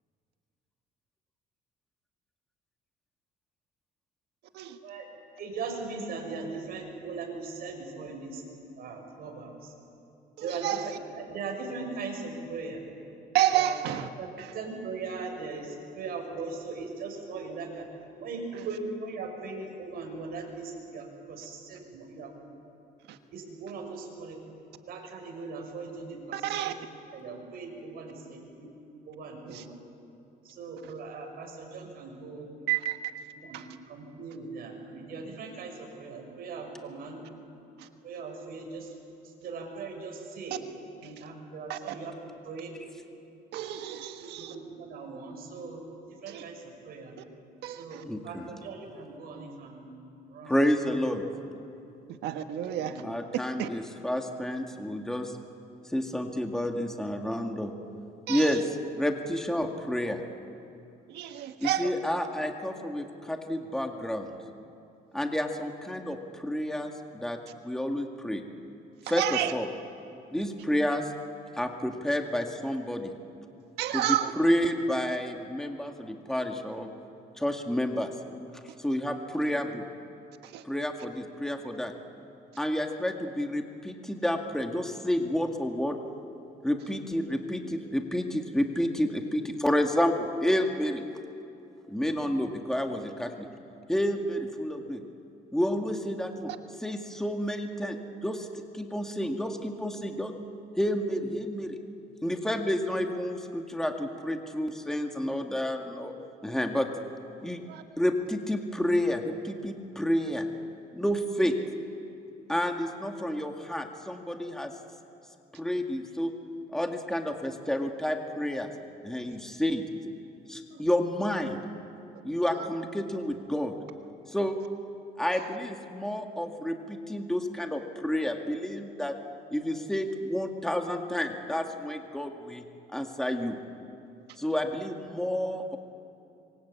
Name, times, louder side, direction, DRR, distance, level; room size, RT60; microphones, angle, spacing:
voice 1, 5.4-8.4 8.8-9.7 10.4-12.8 13.5-13.7 14.2-14.3 14.5-17.8 18.2-22.3 23.3-24.4 24.9-26.8 27.1-28.7 29.1-29.7 30.4-32.5 33.4-37.3 38.0-38.9 39.2-40.6 41.0-42.7 44.2-45.8 46.1-47.1 47.7-49.9 50.3-50.6 52.6-53.1, right 4 dB, 65° right, 1 dB, 6.4 m, -39 dB
voice 2, 13.3-14.1 14.4-14.5 26.3-26.7 29.5-29.6 32.7-33.6 41.7-41.8 43.5-44.5 46.3-46.4 47.6-48.0 52.2-53.0 53.6-53.7 58.3-58.5 61.1-61.9 69.2-69.5 73.8-74.3 80.5-80.6 107.7-107.8, right 12 dB, 80° right, 7 dB, 1.6 m, -30 dB
voice 3, 48.1-48.5 50.5-51.2 53.0-55.3 55.9-57.7 58.3-60.2 61.6-64.4 65.1-67.4 67.6-68.4 69.1-69.7 70.3-71.1 71.6-73.1 73.9-76.9 77.4-78.1 78.8-79.8 80.6-81.9 82.6-86.0 86.6-91.0 91.9-93.5 93.9-95.0 95.5-96.5 96.8-98.5 98.7-100.3 100.8-101.8 102.2-106.1 106.4-106.9 107.4-107.6 108.0-110.5 110.9-111.6 112.5-114.7 115.5-116.3 116.7-118.7 119.0-119.8 120.5-121.6 122.2-123.7 124.3-124.6 125.2-129.2 129.5-133.6 134.4-135.8, equal, 5° left, 3 dB, 2.1 m, -30 dB
26.5 x 24.0 x 8.5 m, 2.7 s
cardioid pair, 110°, 17 cm